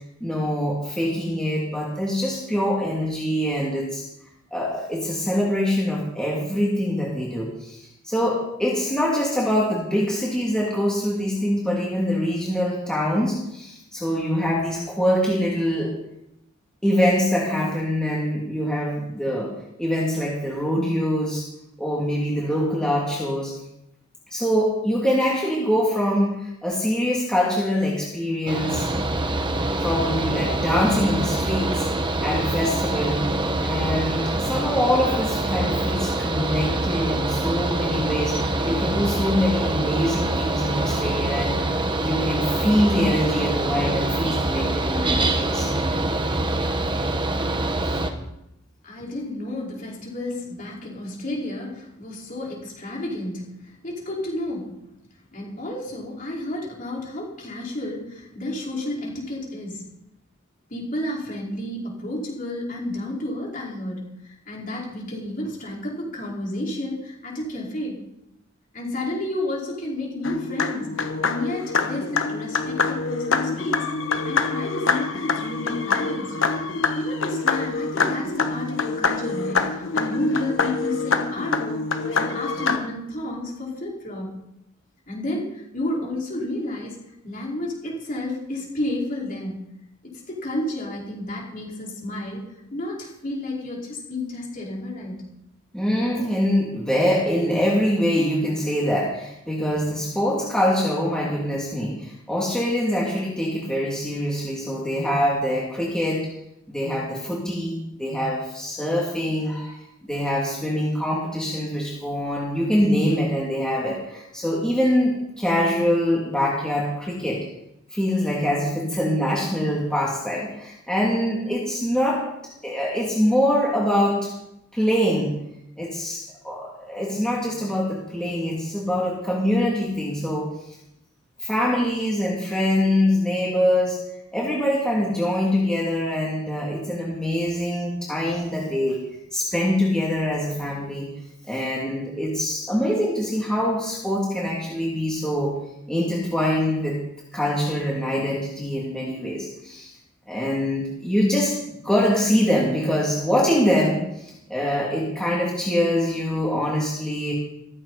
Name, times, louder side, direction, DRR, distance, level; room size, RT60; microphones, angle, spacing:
voice 1, 0.2-4.0 4.5-15.9 16.8-19.5 19.8-21.5 21.8-23.5 24.3-28.9 29.8-31.9 32.2-33.2 33.6-45.7 95.7-106.3 106.7-109.8 110.0-117.4 117.9-122.2 122.6-124.3 124.7-125.4 125.8-130.5 131.4-134.0 134.3-139.0 139.3-141.1 141.5-145.5 145.9-147.0 147.3-149.9 150.3-157.3, equal, 5° left, -5 dB, 2.8 m, -24 dB
Mechanical fan, 28.5-48.1, right 2 dB, 25° right, 1.2 m, -25 dB
voice 2, 48.8-54.8 55.3-59.9 60.7-68.0 68.7-76.4 76.9-84.4 85.1-87.0 87.2-89.7 90.0-92.4 92.7-95.3, left 1 dB, 40° left, -3 dB, 4.9 m, -31 dB
sound 1, 70.2-82.8, left 4 dB, 65° left, 1.3 m, -25 dB
15.5 x 14.5 x 4.3 m, 0.83 s
head